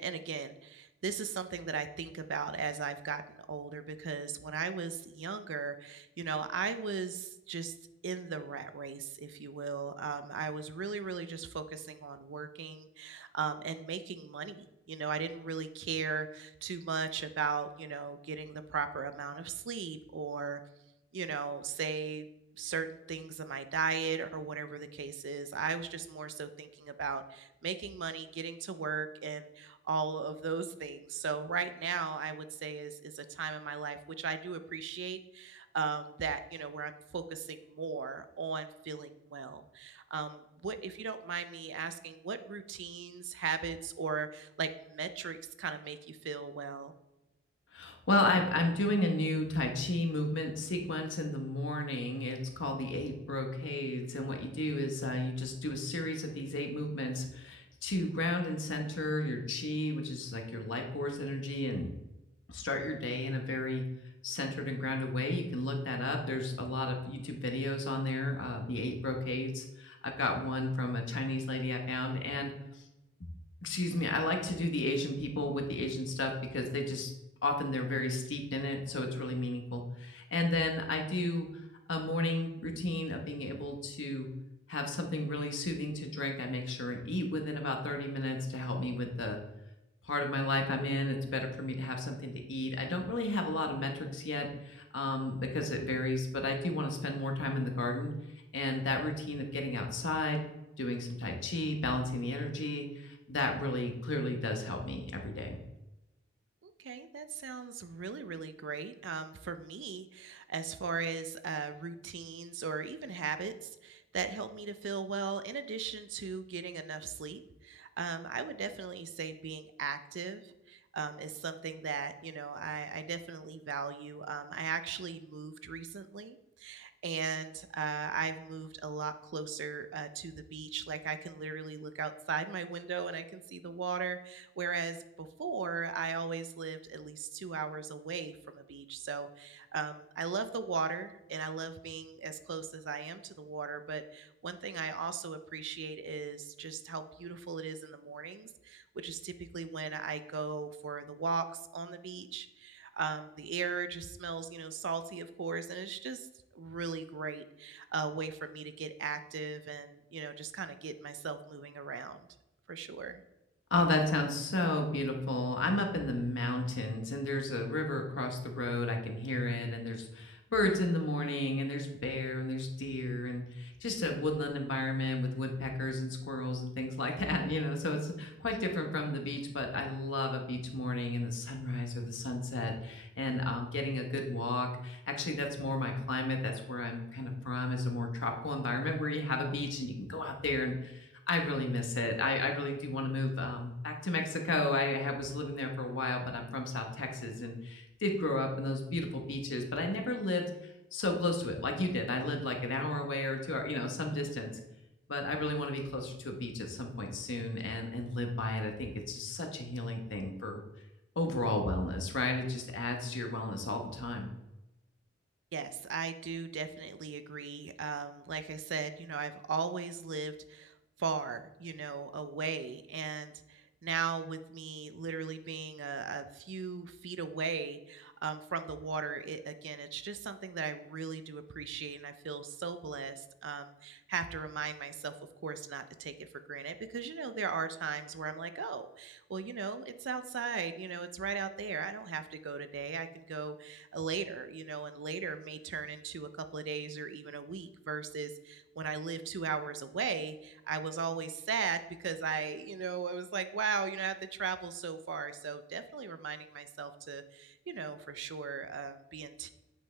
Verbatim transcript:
And again, this is something that I think about as I've gotten older because when I was younger, you know, I was just in the rat race, if you will. Um, I was really, really just focusing on working um, and making money. You know, I didn't really care too much about, you know, getting the proper amount of sleep or, you know, say certain things in my diet or whatever the case is. I was just more so thinking about making money, getting to work, and all of those things. So right now, I would say is is a time in my life which I do appreciate. Um, that you know where I'm focusing more on feeling well. Um, what if you don't mind me asking, what routines, habits, or like metrics kind of make you feel well? Well, I'm I'm doing a new Tai Chi movement sequence in the morning. It's called the Eight Brocades, and what you do is uh, you just do a series of these eight movements to ground and center your chi, which is like your life force energy, and start your day in a very centered and grounded way. You can look that up. There's a lot of YouTube videos on there. Uh, the Eight Brocades. I've got one from a Chinese lady I found, and excuse me, I like to do the Asian people with the Asian stuff because they just often they're very steeped in it, so it's really meaningful. And then I do a morning routine of being able to have something really soothing to drink. I make sure and eat within about thirty minutes to help me with the part of my life I'm in. It's better for me to have something to eat. I don't really have a lot of metrics yet um, because it varies, but I do want to spend more time in the garden. And that routine of getting outside, doing some Tai Chi, balancing the energy, that really clearly does help me every day. Okay, that sounds really, really great. Um, for me, as far as uh, routines or even habits that help me to feel well, in addition to getting enough sleep, um, I would definitely say being active um, is something that, you know, I, I definitely value. Um, I actually moved recently and uh, I've moved a lot closer uh, to the beach. Like I can literally look outside my window and I can see the water. Whereas before, I always lived at least two hours away from a beach. So um, I love the water and I love being as close as I am to the water. But one thing I also appreciate is just how beautiful it is in the mornings, which is typically when I go for the walks on the beach. Um, the air just smells, you know, salty, of course, and it's just really great uh, way for me to get active and, you know, just kind of get myself moving around for sure. Oh, that sounds so beautiful. I'm up in the mountains and there's a river across the road. I can hear it, and there's birds in the morning, and there's bear, and there's deer, and just a woodland environment with woodpeckers and squirrels and things like that, you know. So it's quite different from the beach, but I love a beach morning and the sunrise or the sunset and um, getting a good walk. Actually, that's more my climate. That's where I'm kind of from, is a more tropical environment where you have a beach and you can go out there, and I really miss it. I, I really do want to move um, back to Mexico. I, I was living there for a while, but I'm from South Texas and did grow up in those beautiful beaches, but I never lived so close to it like you did. I lived like an hour away or two hour, you know, some distance. But I really want to be closer to a beach at some point soon and, and live by it. I think it's just such a healing thing for overall wellness, right? It just adds to your wellness all the time. Yes, I do definitely agree. Um, like I said, you know, I've always lived far, you know, away. And now with me literally being a, a few feet away um, from the water, it, again, it's just something that I really do appreciate. And I feel so blessed. Um, have to remind myself, of course, not to take it for granted because, you know, there are times where I'm like, oh, well, you know, it's outside, you know, it's right out there. I don't have to go today. I can go later, you know, and later may turn into a couple of days or even a week versus when I lived two hours away, I was always sad because I, you know, I was like, wow, you know, I have to travel so far. So definitely reminding myself to, you know, for sure, uh, be in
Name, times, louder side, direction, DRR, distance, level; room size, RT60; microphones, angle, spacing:
voice 1, 0.0-7.7 8.0-20.6 21.1-22.3 22.6-46.9 106.6-156.3 156.5-162.3 162.7-163.2 215.5-220.7 221.0-235.1 235.4-259.5, right 5 dB, 80° right, 12 dB, 0.5 m, -38 dB
voice 2, 47.7-61.9 62.5-63.8 64.2-72.8 73.6-77.1 77.4-81.5 81.9-84.3 84.7-89.4 90.0-98.1 98.5-100.4 100.8-105.6 163.7-204.5 205.1-210.6 211.2-214.3, left 2 dB, 90° left, 4 dB, 1.1 m, -33 dB
8.4 x 5.4 x 3.3 m, 0.92 s
head